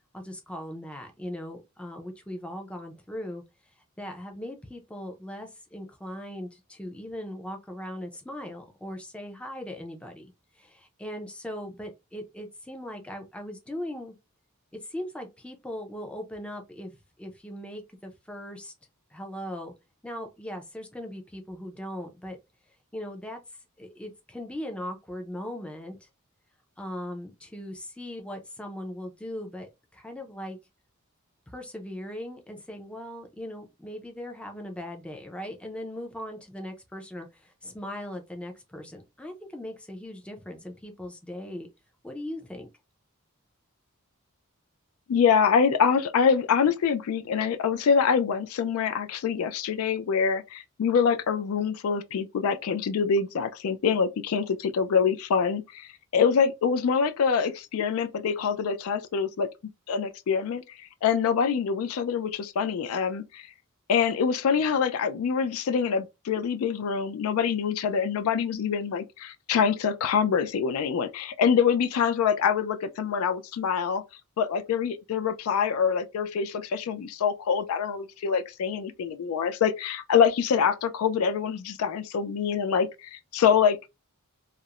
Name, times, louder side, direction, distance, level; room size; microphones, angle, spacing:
voice 1, 0.1-3.4 4.0-14.1 14.7-16.9 17.2-18.7 19.1-19.7 20.0-22.4 22.9-23.4 23.8-26.1 26.8-30.6 31.5-41.7 42.0-42.7, left 1 dB, 5° left, 0.4 m, -39 dB
voice 2, 45.1-59.5 59.9-63.5 63.9-74.0 74.4-83.8, left 6 dB, 75° left, 0.3 m, -25 dB
2.4 x 2.0 x 2.8 m
head